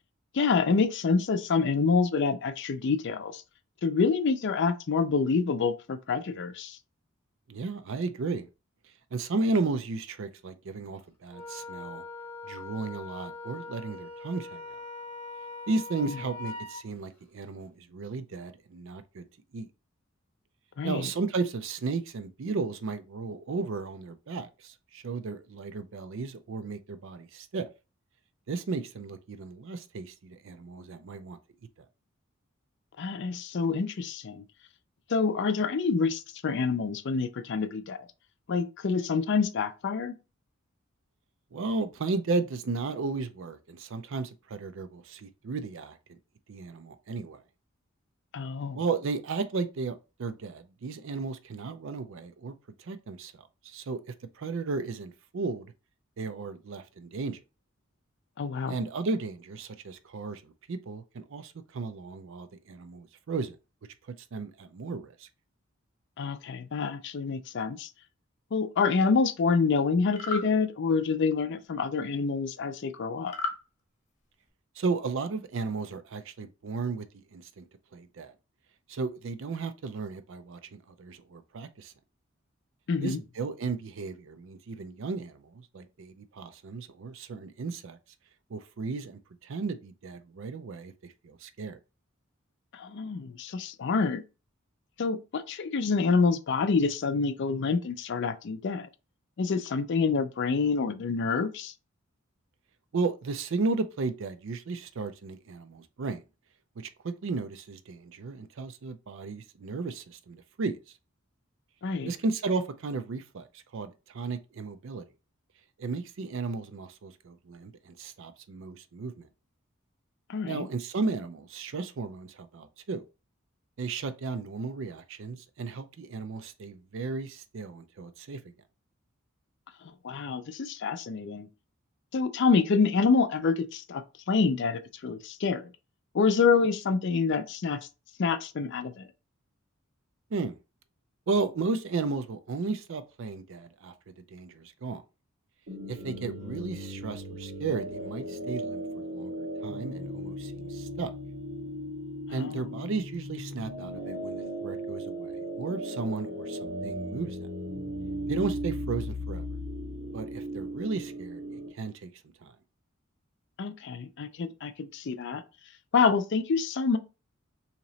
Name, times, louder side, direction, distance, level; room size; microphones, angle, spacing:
voice 1, 0.3-3.4 3.8-6.8 16.1-16.2 20.8-21.1 33.0-34.4 35.1-38.1 38.5-40.1 48.3-48.8 58.4-58.7 66.2-67.9 68.5-73.3 82.9-83.2 92.7-94.2 95.0-98.9 99.4-101.7 111.8-112.1 120.3-120.7 130.0-131.5 132.1-135.7 136.1-137.8 138.2-139.1 152.4-152.7 163.6-165.4 165.9-167.0, left 4 dB, 55° left, 0.4 m, -27 dB
voice 2, 7.5-8.5 9.1-12.0 12.5-14.8 15.7-19.2 19.5-19.7 20.8-27.7 28.5-31.4 41.5-46.0 46.5-47.4 48.7-52.5 52.8-55.7 56.2-57.4 58.7-63.6 64.3-65.3 74.8-77.0 77.3-77.6 77.9-78.3 78.9-81.9 83.0-88.0 88.5-91.8 102.9-106.2 107.0-110.8 112.0-115.0 115.8-119.3 120.5-123.0 123.8-128.4 140.3-140.6 141.3-143.9 144.3-145.0 145.9-151.1 152.3-157.5 158.3-159.5 160.1-161.4 161.7-162.1 162.4-162.5, right 4 dB, 65° right, 0.4 m, -34 dB
Wind instrument woodwind instrument, 11.3-16.8, left 3 dB, 10° left, 0.8 m, -41 dB
sound 1, 70.1-70.5 73.3-73.6, left 4 dB, 35° left, 0.9 m, -33 dB
sound 2, 145.7-161.7, equal, 85° right, 1.4 m, -37 dB
2.9 x 2.9 x 4.0 m
head